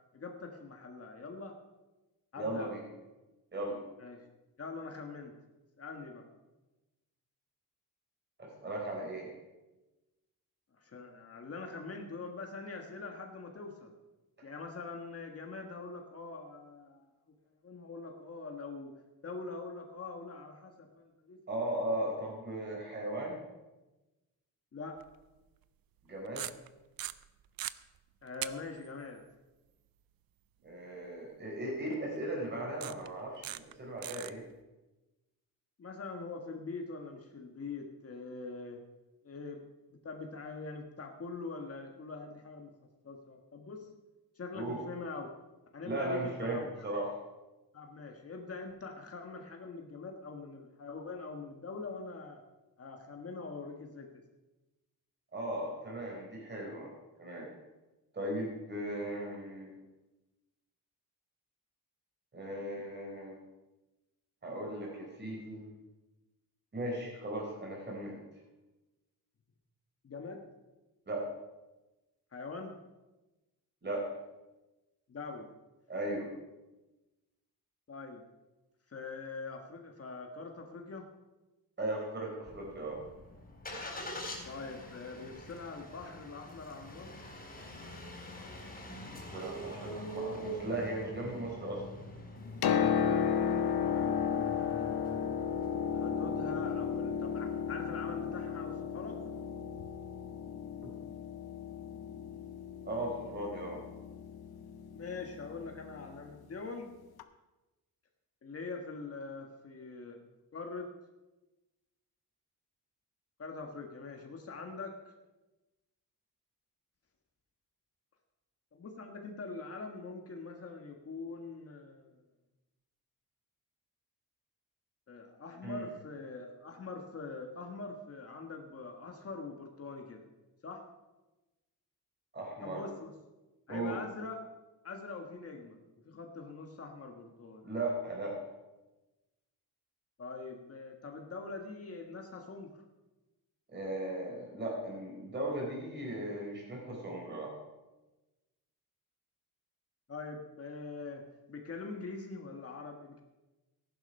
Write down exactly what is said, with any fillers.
اجابتك محلها. يلا يلا ابدا. بينا. يلا. ماشي يلا، انا خمنت، اسالني بقى. اسالك على ايه؟ عشان على اللي انا خمنته يقعد بقى ثانيه اسئله لحد ما توصل. يعني مثلا جماد هقول لك اه، او حيوان هقول لك اه، لو دوله هقول لك اه او لا، على حسب بقى انت تسال. اه اه طب حيوان؟ لا. جماد؟ آه ماشي جماد. آه، ايه ايه الاسئله اللي بعدها؟ انا ما اعرفش الاسئله اللي بعدها ايه. مثلا هو في البيت ولا مش في البيت، آه آه بتاع بتاع يعني بتاع كله ولا كل واحد ليه حاجه مخصصه. طب بص، شكلك مش اوه. فاهمها قوي. لا هنبدا لا بيك مش انت فاهم الاول. بصراحه. طب ماشي، ابدأ انت، اخمن حاجة من الجماد او من الحيوان او من الدولة، وانا اخمنها واوريك ازاي تسأل. اه تمام، دي حلوه تمام. طيب آم، آه، هقول لك يا سيدي. ماشي خلاص انا خمنت. جماد. لا. حيوان. لا. دولة. ايوه. طيب، في افريقيا، في قارة افريقيا. ايوه في قاره افريقيا اه. طيب، آه، بيفصلها البحر الاحمر عن مصر. لا هي مش جنب مصر اصلا. طيب، آه، حدودها او ال- طب عارف العلم بتاعها صفارة. اه صفراني اه. ماشي، هقول لك انا على الدول اللي هي في ال- في قارة قارة افريقيا. ماشي، بص عندك. طب بص عندك انت العلم ممكن مثلا يكون آه، آه، احمر مم. في احمر في احمر في عندك ب- اصفر وبرتقاني كده، صح؟ طب احمر. بص بص، هيبقى اوه. ازرق. ازرق وفي نجمه وفي خط في النص احمر برتقاني. لا لا. طيب، آه، طب الدوله دي ناسها سمر. آه لا الدولة دي آه، مش ناسها سمر لا. طيب، آه، بيتكلموا انجليزي ولا عربي؟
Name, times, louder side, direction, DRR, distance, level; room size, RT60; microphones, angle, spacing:
voice 1, 0.1-1.5 2.3-2.8 4.0-4.3 4.6-5.3 5.8-6.3 10.8-13.9 14.4-17.1 17.6-18.9 19.2-21.4 24.7-25.0 28.2-29.2 35.8-38.8 39.2-39.7 40.0-42.7 43.0-43.9 44.3-45.3 45.7-46.9 47.7-52.4 52.8-54.1 70.0-70.4 72.3-72.7 75.1-75.5 77.9-78.2 78.9-81.1 84.4-87.1 93.8-95.3 95.9-99.2 104.9-106.9 108.4-110.2 110.5-110.9 113.4-115.1 118.7-122.2 125.1-130.3 130.6-130.8 132.6-133.1 133.7-134.4 134.8-135.8 136.0-137.7 140.2-142.8 150.1-151.2 151.5-153.2, left 3 dB, 40° left, 3 dB, 1.5 m, -43 dB
voice 2, 2.4-2.8 3.5-3.8 8.4-9.3 14.4-14.5 21.5-23.4 26.0-26.5 30.6-34.4 44.5-44.8 45.8-47.1 55.3-56.9 57.2-57.5 58.1-59.8 62.3-63.4 64.4-65.6 66.7-68.2 71.1-71.2 73.8-74.0 75.9-76.3 81.8-83.0 89.0-91.8 100.8-100.9 102.8-103.8 125.6-125.9 132.3-132.8 133.7-134.0 137.6-138.3 143.7-147.5, right 1 dB, 30° right, -2 dB, 4.2 m, -37 dB
sound 1, 25.0-25.1 26.3-26.7 27.0-27.7 28.4-28.5 28.8-28.9 31.9-32.0 32.8-33.1 33.4-33.7 34.0-34.3, right 13 dB, 70° right, 0.6 m, -38 dB
Engine starting, 82.5-97.7, equal, 25° left, 3.9 m, -46 dB
Piano, 92.4-106.1 107.2-107.3, left 7 dB, 80° left, 1.1 m, -34 dB
15.0 x 11.5 x 5.4 m, 1.1 s
cardioid pair, 130°, 36 cm